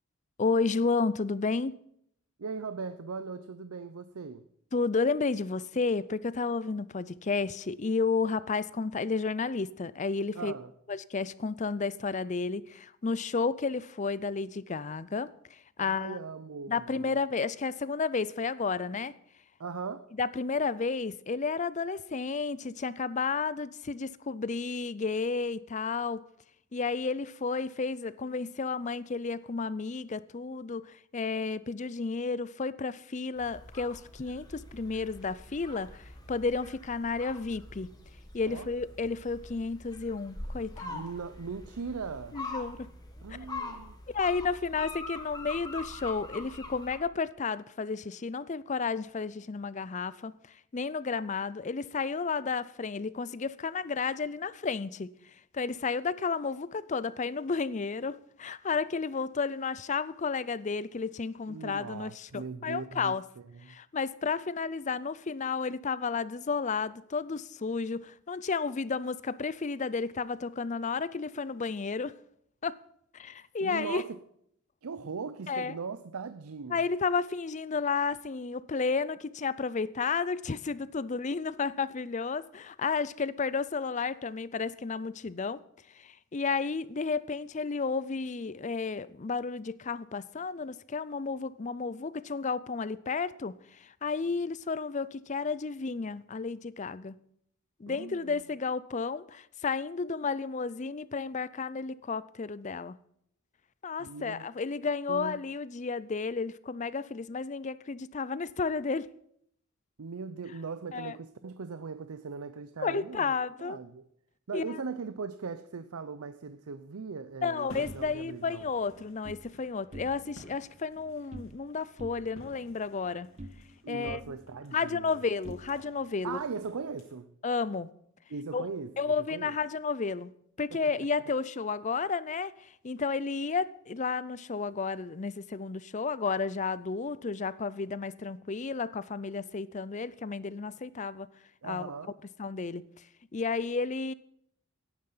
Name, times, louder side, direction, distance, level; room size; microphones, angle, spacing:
voice 1, 0.4-1.7 4.7-10.5 10.9-16.2 16.7-19.1 20.2-26.2 26.7-37.9 38.3-41.0 42.3-42.9 44.1-50.3 50.7-55.1 55.5-63.2 63.7-72.1 72.6-72.8 73.1-74.0 75.5-75.8 76.7-85.6 85.9-97.2 97.8-103.0 103.8-109.1 110.9-111.2 112.8-113.8 114.5-114.8 117.4-123.3 123.9-124.2 124.7-126.4 127.4-127.9 128.5-128.7 129.0-130.3 130.6-141.3 141.6-141.9 142.4-142.8 143.3-144.1, left 4 dB, 35° left, 0.4 m, -32 dB
voice 2, 2.4-4.5 10.4-10.7 15.8-17.2 19.6-20.1 38.5-38.7 40.9-42.4 43.2-44.0 61.5-63.2 63.5-63.7 73.6-74.2 74.8-76.9 97.9-98.4 104.0-104.5 105.1-105.4 110.0-114.1 114.5-118.7 123.8-125.2 126.2-127.3 128.3-129.5 130.8-131.1 141.6-142.1, right 5 dB, 85° right, 0.6 m, -39 dB
sound 1, 33.4-47.0, left 2 dB, 15° left, 1.7 m, -44 dB
sound 2, 117.6-127.1, left 1 dB, 65° left, 3.2 m, -55 dB
sound 3, 117.8-119.5 119.8-120.5 120.7-121.7 122.0-123.8 124.1-126.2, right 1 dB, 30° right, 0.8 m, -48 dB
17.5 x 9.6 x 5.6 m
head